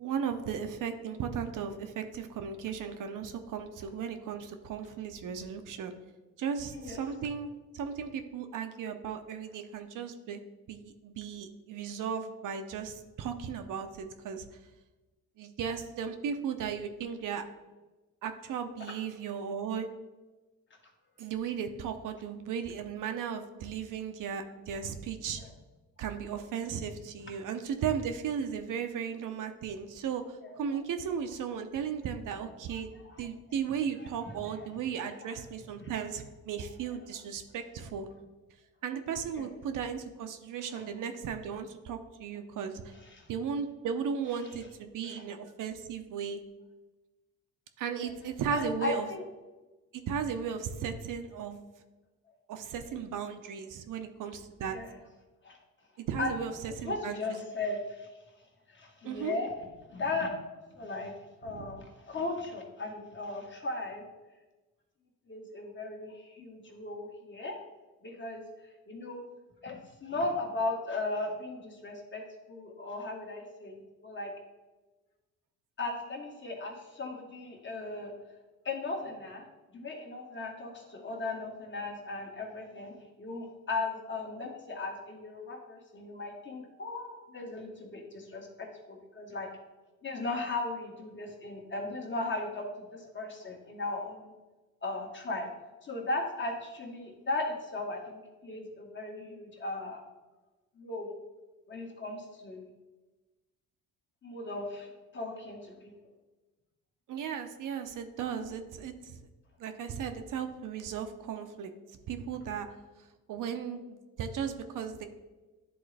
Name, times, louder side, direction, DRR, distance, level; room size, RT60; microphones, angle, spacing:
voice 1, 0.0-5.9 6.4-7.5 7.7-10.4 10.7-14.4 15.4-17.4 18.2-19.9 21.2-25.4 26.0-32.9 33.2-38.1 38.8-42.9 43.3-46.4 47.8-49.1 50.1-51.6 52.5-54.8 56.1-57.2 59.0-59.3 61.5-61.8 107.1-109.2 109.6-111.7 112.1-112.7 113.3-115.0, right 7 dB, 65° right, 7 dB, 0.7 m, -36 dB
voice 2, 6.7-7.1 25.4-25.5 30.4-30.5 33.1-33.3 34.0-34.6 35.0-35.2 35.8-35.9 39.4-39.5 40.7-40.9 43.1-43.3 45.0-45.2 48.0-48.1 48.5-49.2 54.7-54.9 55.4-55.6 56.2-56.4 56.8-58.1 58.7-59.5 59.9-60.3 60.7-64.0 65.3-67.6 68.0-69.2 69.6-74.3 75.8-78.1 78.6-79.4 79.7-89.5 90.0-94.3 94.8-95.5 95.8-100.1 100.7-101.1 101.7-102.7 104.2-105.9, left 2 dB, 35° left, 1 dB, 1.5 m, -37 dB
10.5 x 3.8 x 3.3 m, 1.2 s
cardioid pair, 80°, 34 cm